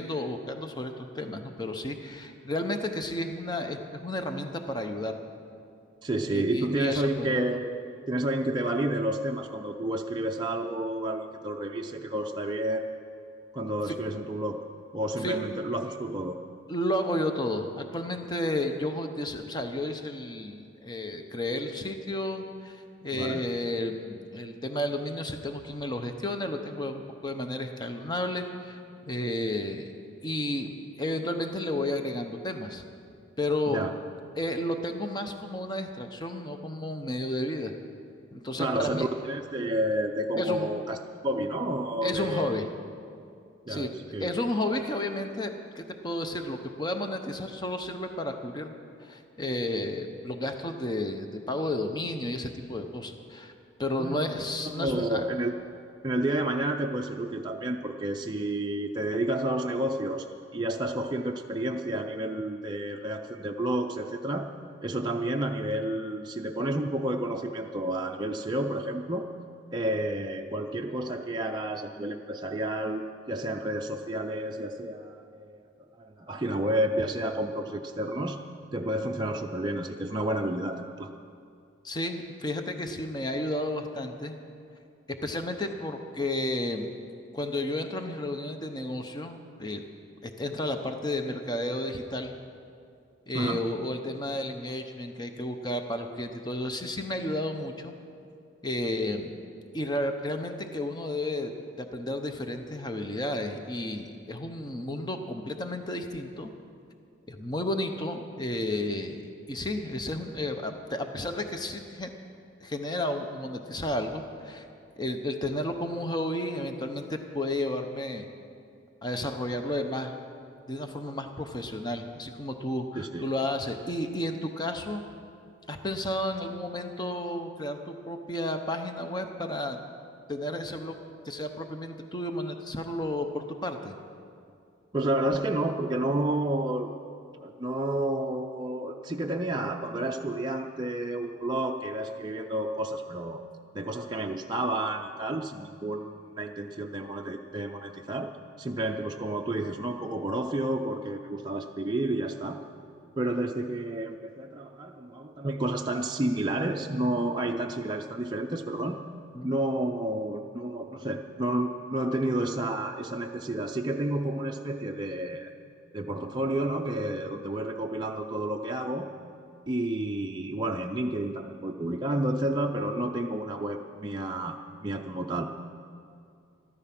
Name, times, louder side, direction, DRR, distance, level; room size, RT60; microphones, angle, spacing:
voice 1, 0.0-5.2 6.2-7.3 13.9-14.0 15.2-15.4 16.7-28.8 29.1-29.9 30.2-30.7 31.0-32.8 33.4-33.8 34.4-37.7 38.3-39.1 40.4-40.7 42.0-42.6 43.7-43.9 44.2-48.7 49.0-53.5 53.8-55.2 81.8-84.4 85.2-86.9 87.3-89.8 90.2-92.4 93.3-97.9 98.6-99.4 99.7-101.5 101.8-106.5 107.3-109.2 109.5-112.1 112.6-114.7 115.0-118.3 119.0-120.2 120.7-125.0 125.7-129.8 130.3-130.9 131.2-133.9 159.3-159.5, left 1 dB, 20° left, 6 dB, 0.8 m, -32 dB
voice 2, 6.0-7.7 8.1-12.9 13.5-14.6 14.9-16.4 23.1-23.5 33.7-33.9 38.6-41.0 41.2-42.5 43.7-44.3 54.0-54.3 54.7-55.5 56.0-60.3 60.5-64.5 64.8-69.3 69.7-75.6 76.0-78.4 78.7-81.1 93.3-93.6 122.9-123.2 134.9-136.9 137.4-143.4 143.7-148.3 148.6-152.6 153.2-159.0 159.4-165.5 165.9-169.1 169.7-175.4, right 1 dB, 20° right, 1 dB, 0.5 m, -30 dB
13.5 x 13.5 x 6.0 m, 2.4 s
head